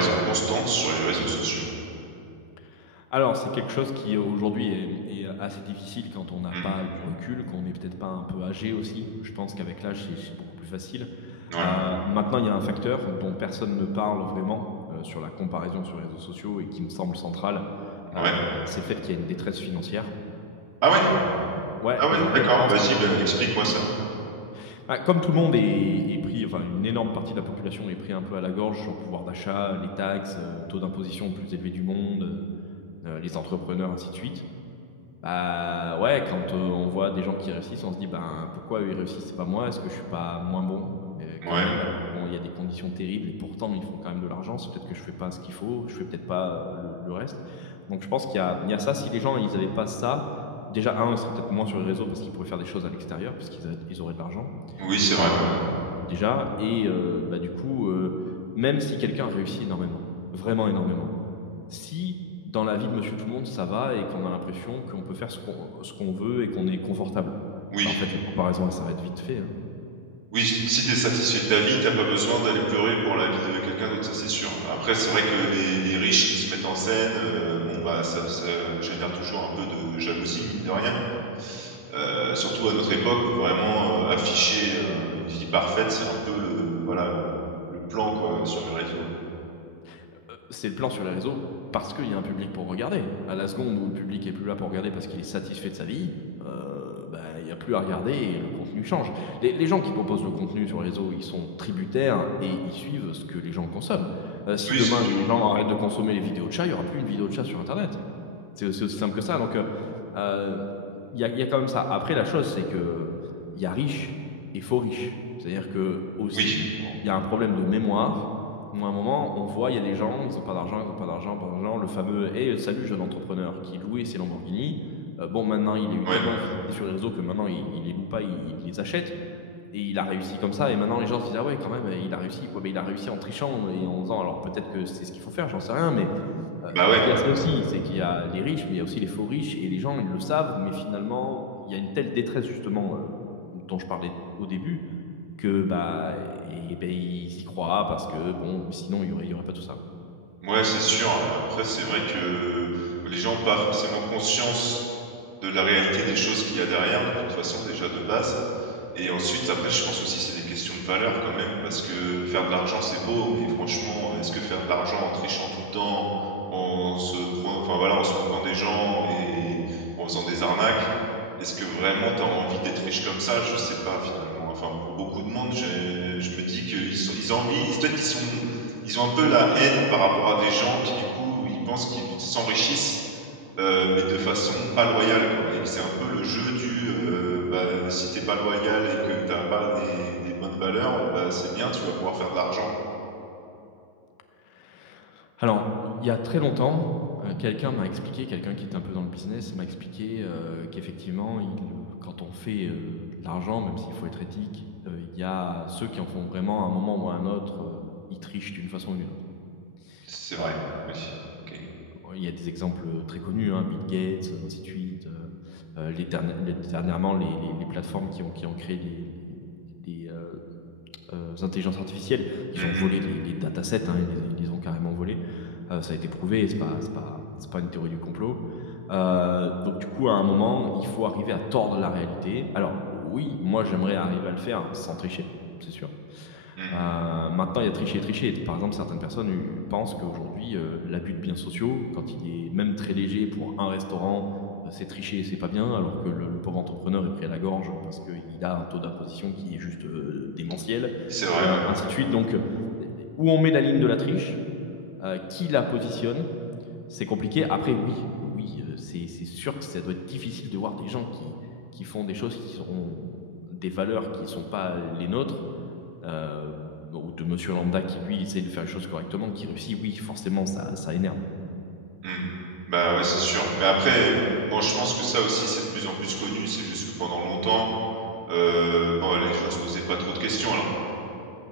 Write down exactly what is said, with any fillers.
constante sur les réseaux sociaux? Alors, c'est quelque chose qui aujourd'hui est est assez difficile quand on n'a pas Mmh. du recul, qu'on est peut-être pas un peu âgé aussi. Je pense qu'avec l'âge, c'est c'est beaucoup plus facile. Ouais. Heu, maintenant, il y a un facteur dont personne ne parle vraiment, heu, sur la comparaison sur les réseaux sociaux et qui me semble central, heu, Ouais. c'est le fait qu'il y a une détresse financière. Ah ouais? Ouais, Ah ouais, aujourd'hui, en d'accord, France, vas-y, bah, explique-moi ça. bah, comme tout le monde est est pris, enfin une énorme partie de la population est pris un peu à la gorge sur le pouvoir d'achat, les taxes, heu, taux d'imposition le plus élevé du monde, heu heu, les entrepreneurs, ainsi de suite. Bah, ouais, quand, heu, on voit des gens qui réussissent, on se dit: «Ben, pourquoi eux ils réussissent et pas moi? Est-ce que je suis pas moins bon?» Et quand Ouais. même, heu, bon, il y a des conditions terribles et pourtant ils font quand même de l'argent. C'est peut-être que je fais pas ce qu'il faut, je fais peut-être pas, heu, le le reste. Donc je pense qu'il y a il y a ça, si les gens ils avaient pas ça, déjà un ils seraient peut-être moins sur les réseaux parce qu'ils pourraient faire des choses à l'extérieur puisqu'ils auraient ils auraient de l'argent, Oui, c'est vrai, ouais. déjà et heu, bah, du coup, heu, même si quelqu'un réussit énormément, vraiment énormément, si dans la vie de monsieur tout le monde ça va et qu'on a l'impression qu'on peut faire ce qu'on ce qu'on veut et qu'on est confortable, bah, en fait, Oui. les comparaisons elles s'arrêtent vite fait, hein. Oui, si si tu es satisfait de ta vie, tu as pas besoin d'aller pleurer pour la vie de quelqu'un d'autre, ça c'est sûr. Après, c'est vrai que les les riches qui se mettent en scène, heu, bon, bah, ça ça génère toujours un peu de jalousie, mine de rien. Heu, surtout à notre époque où vraiment, heu, afficher, heu, une vie parfaite, c'est un peu le voilà, le le plan, quoi, sur les réseaux. Heu, c'est le plan sur les réseaux parce qu'il y a un public pour regarder. À la seconde où le public est plus là pour regarder parce qu'il est satisfait de sa vie, heu, bah, il y a plus à regarder et le contenu change. Les les gens qui proposent le contenu sur les réseaux, ils sont tributaires et ils suivent ce que les gens consomment. Heu, si Oui, demain c'est les gens arrêtent de consommer les vidéos de chats, il y aura plus une vidéo de chat sur internet. C'est c'est aussi simple que ça donc heu, heu, il y a il y a quand même ça. Après la chose, c'est qu'il y a riche et faux riches. C'est-à-dire que aussi, oui, il y a un problème de mémoire où à un moment, on voit, il y a des gens, ils ont pas d'argent, ils ont pas d'argent, pas d'argent, le fameux: «Hey, salut jeune entrepreneur» qui louait ses Lamborghini. Heu, bon maintenant il a eu tellement de ouais. visibilité sur les réseaux que maintenant il il les loue pas, il il les achète et il a réussi comme ça et maintenant les gens se disent: «Ah ouais quand même, il a réussi quoi». Mais il a réussi en trichant et en faisant alors peut-être que c'est ce qu'il faut faire, j'en sais rien, mais heu, Bah, il y a ça ouais. aussi, c'est qu'il y a les riches, mais il y a aussi les faux riches et les gens ils le savent, mais finalement, il y a une telle détresse justement, heu, dont je parlais au début, que bah et beh, ils y croient parce que bon, sinon il y aurait il y aurait pas tout ça. Ouais, c'est sûr. Après, c'est vrai que les gens ont pas forcément conscience de la réalité des choses qu'il y a derrière, de toute façon, déjà de base. Et ensuite, après, je pense aussi c'est des questions de valeur quand même, parce que faire de l'argent, c'est beau, mais franchement, est-ce que faire de l'argent en trichant tout le temps, en se pren enfin voilà, en se moquant des gens et en faisant des arnaques, est-ce que vraiment tu as envie d'être riche comme ça? Je sais pas finalement. Enfin, pour beaucoup de monde, j'ai je me dis qu'ils sont ils ont envie, peut-être qu'ils sont ils ont un peu la haine par rapport à des gens qui, du coup, ils pensent qu'ils s'enrichissent, heu, mais de façon pas loyale, quoi. Et c'est un peu le jeu du, heu, bah, si tu es pas loyal et que tu as pas des des bonnes valeurs, bah, c'est bien, tu vas pouvoir faire de l'argent, quoi. Alors, il y a très longtemps, heu, quelqu'un m'a expliqué, quelqu'un qui était un peu dans le business m'a expliqué, heu, qu'effectivement il, heu, quand on fait, heu, de l'argent, même s'il faut être éthique, heu, il y a ceux qui en font vraiment à un moment ou à un autre, heu, ils trichent d'une façon ou d'une autre. C'est vrai, oui, OK. Ouais, il y a des exemples, très connus, hein, Bill Gates, ainsi de suite, heu heu, les derni les dernièrement les les les plateformes qui ont qui ont créé les les, heu heu, intelligences artificielles, ils ont volé les les datasets, hein, ils les ils les ont carrément volés. Heu, ça a été prouvé, c'est pas c'est pas c'est pas une théorie du complot. Heu, donc du coup, à un moment, il faut arriver à tordre la réalité. Alors oui, moi j'aimerais arriver à le faire sans tricher, c'est sûr. Heu, Mmh. Maintenant, il y a tricher et tricher. Par exemple, certaines personnes, heu, pensent qu'aujourd'hui, heu, l'abus de biens sociaux, quand il est même très léger pour un restaurant, heu, c'est tricher et c'est pas bien, alors que le le pauvre entrepreneur est pris à la gorge parce qu'il a un taux d'imposition qui est juste, heu, démentiel, C'est vrai, heu, ainsi de ouais. suite. Donc, heu, où on met la ligne de la triche, heu, qui la positionne, c'est compliqué. Après oui, oui, heu, c'est c'est sûr que ça doit être difficile de voir des gens qui qui font des choses qui ont des valeurs qui ne sont pas les nôtres, heu, ou de monsieur lambda qui lui essaie de faire les choses correctement, qui réussit, oui, forcément ça ça énerve. Mmh. Bah, ouais, c'est sûr. Mais après, moi, je pense que ça aussi, c'est de plus en plus connu. C'est juste que pendant longtemps, heu, bon, les gens se posaient pas trop de questions. Alors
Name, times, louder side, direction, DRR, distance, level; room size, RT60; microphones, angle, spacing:
voice 1, 0.0-1.7 6.5-6.7 11.5-11.7 18.1-18.3 20.8-21.2 22.0-24.0 41.4-41.7 54.8-55.5 67.7-68.0 70.3-81.0 81.4-89.1 104.7-104.9 116.3-116.9 117.3-117.4 126.1-126.2 136.7-137.1 150.4-154.8 155.4-170.9 171.4-183.0 183.6-192.7 210.1-210.6 210.8-211.1 211.5-211.6 222.6-222.8 236.6-236.7 251.1-251.6 272.0-272.2 272.7-277.7 278.3-280.6, right 3 dB, 85° right, -3 dB, 4.7 m, -25 dB
voice 2, 2.9-17.6 18.1-20.1 21.8-22.7 23.0-23.8 24.6-32.5 33.0-34.3 35.2-50.2 50.7-54.5 54.8-54.9 55.1-58.1 58.5-60.0 60.3-61.1 61.7-62.2 62.5-67.3 67.8-68.1 68.4-69.5 89.9-91.4 91.7-107.9 108.6-110.7 111.1-113.1 113.6-114.1 114.5-115.1 115.4-116.7 117.0-118.3 118.7-124.7 125.2-129.0 129.7-136.1 136.6-136.8 137.0-143.1 143.5-144.1 144.4-144.8 145.4-149.8 194.6-196.9 197.2-199.7 199.9-208.0 208.2-209.2 209.9-210.1 210.3-211.4 212.0-219.4 219.8-220.4 221.1-228.4 228.7-235.3 235.6-244.2 244.6-252.4 252.8-252.9 253.2-254.4 255.0-256.3 256.9-261.3 261.7-263.2 263.5-265.4 266.0-266.6 266.9-271.2, left 6 dB, 70° left, 6 dB, 2.2 m, -28 dB
14.0 x 14.0 x 7.4 m, 2.7 s
omnidirectional pair, 4.7 m